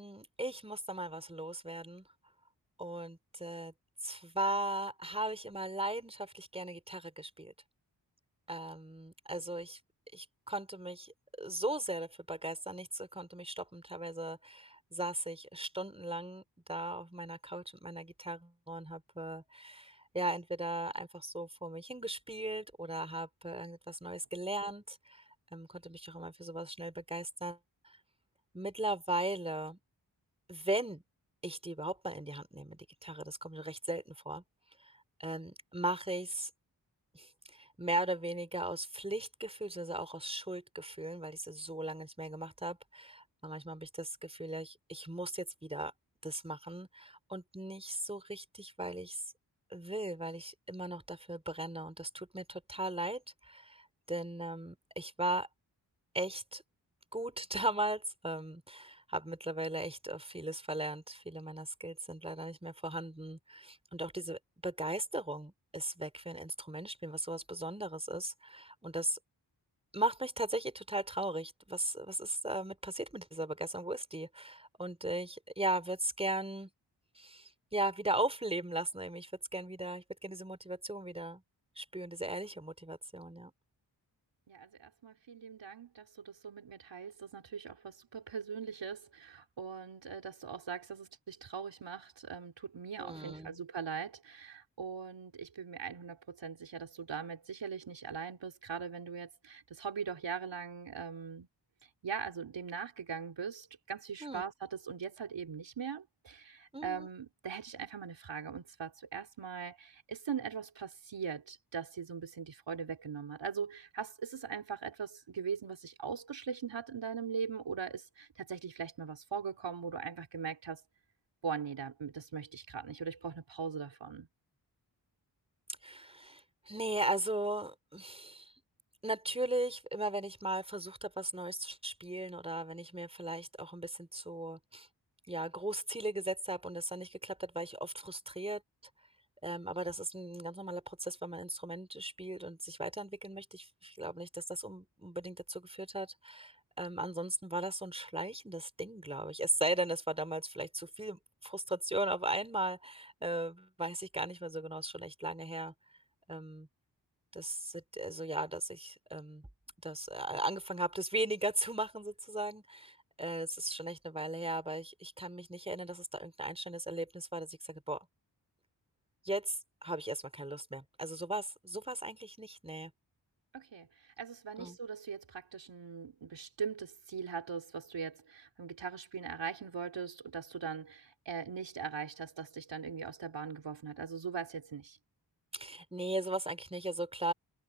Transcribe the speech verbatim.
Hm, ich muss da mal was loswerden. Und, äh, zwar habe ich immer leidenschaftlich gerne Gitarre gespielt. Ähm, also, ich ich konnte mich so sehr dafür begeistern, nichts, äh, konnte mich stoppen. Teilweise saß ich stundenlang da auf meiner Couch mit meiner Gitarre und habe, äh, ja, entweder einfach so vor mich hingespielt oder habe irgendetwas Neues gelernt, ähm, konnte mich auch immer für so was schnell begeistern. Mittlerweile, wenn ich die überhaupt mal in die Hand nehme, die Gitarre, das kommt recht selten vor, ähm, mache ich's mehr oder weniger aus Pflichtgefühl, beziehungsweise auch aus Schuldgefühlen, weil ich's ja so lange nicht mehr gemacht habe. Und manchmal habe ich das Gefühl, ja, ich ich muss jetzt wieder das machen und nicht so richtig, weil ich's will, weil ich immer noch dafür brenne. Und das tut mir total leid, denn, ähm, ich war echt gut damals, ähm, habe mittlerweile echt, äh, vieles verlernt. Viele meiner Skills sind leider nicht mehr vorhanden. Und auch diese Begeisterung ist weg für 'n Instrument spielen, was so was Besonderes ist. Und das macht mich tatsächlich total traurig. Was was ist damit passiert mit dieser Begeisterung? Wo ist die? Und ich, ja, würde es gern, ja, wieder aufleben lassen irgendwie. Ich würde es gern wieder ich würde gerne diese Motivation wieder spüren, diese ehrliche Motivation, ja. Ja, also erstmal vielen lieben Dank, dass du das so mit mir teilst. Das ist natürlich auch was super Persönliches und, äh, dass du auch sagst, dass es dich traurig macht, ähm, tut mir auf jeden Fall Mhm. super leid. Und ich bin mir hundert Prozent sicher, dass du damit sicherlich nicht allein bist, grade wenn du jetzt das Hobby doch jahrelang, ähm, ja, also dem nachgegangen bist, ganz viel Mhm. Spaß hattest und jetzt halt eben nicht mehr. Mhm. Ähm, da hätte ich einfach mal 'ne Frage und zwar zuerst mal: Ist denn etwas passiert, das dir so 'n bisschen die Freude weggenommen hat? Also, hast ist es einfach etwas gewesen, was sich ausgeschlichen hat in deinem Leben oder ist tatsächlich vielleicht mal was vorgekommen, wo du einfach gemerkt hast: „Boah, ne, da das möchte ich grad nicht oder ich brauche 'ne Pause davon?“ Ne, also natürlich, immer wenn ich mal versucht habe, was Neues zu spielen oder wenn ich mir vielleicht auch 'n bisschen zu, ja, große Ziele gesetzt habe und das dann nicht geklappt hat, war ich oft frustriert. Ähm, aber das ist 'n ganz normaler Prozess, wenn man Instrumente spielt und sich weiterentwickeln möchte. Ich ich glaube nicht, dass das un unbedingt dazu geführt hat. Ähm, ansonsten war das so 'n schleichendes Ding, glaube ich. Es sei denn, es war damals vielleicht zu viel Frustration auf einmal, äh, weiß ich gar nicht mehr so genau, ist schon echt lange her. Ähm, das sind also ja, dass ich, ähm, das, äh, angefangen habe, das weniger zu machen sozusagen. Äh, es ist schon echt 'ne Weile her, aber ich ich kann mich nicht erinnern, dass es da irgend 'n einschneidendes Erlebnis war, dass ich gesagt habe: „Boah“ „jetzt habe ich erst mal keine Lust mehr.“ Also, so war's so war's eigentlich nicht, ne. Okay. Also, es war nicht Mhm. so, dass du jetzt praktisch 'n 'n bestimmtes Ziel hattest, was du jetzt beim Gitarrespielen erreichen wolltest und das du dann, äh, nicht erreicht hast, das dich dann irgendwie aus der Bahn geworfen hat. Also, so war's jetzt nicht? Ne, so was eigentlich nicht. Also, klar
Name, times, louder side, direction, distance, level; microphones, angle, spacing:
voice 1, 0.0-2.1 2.8-3.7 4.0-7.5 8.5-9.8 10.1-25.2 25.5-27.6 27.8-28.0 28.5-29.8 30.5-31.0 31.4-34.4 34.8-34.9 35.2-36.5 37.1-45.9 46.2-49.2 49.7-55.5 56.1-56.6 57.1-69.2 69.9-76.7 77.2-81.4 81.8-83.5 93.0-93.6 104.2-104.4 106.7-107.1 125.8-128.5 129.0-134.9 135.3-138.6 139.4-155.7 156.3-156.7 157.3-159.5 159.8-168.1 169.2-172.9 174.6-174.8 185.5-187.3, right 1 dB, 15° right, 4.4 m, -38 dB
voice 2, 84.5-101.5 102.0-120.8 121.4-124.3 173.5-173.9 174.2-185.0, right 6 dB, 85° right, 3.9 m, -41 dB
cardioid pair, 65°, 42 cm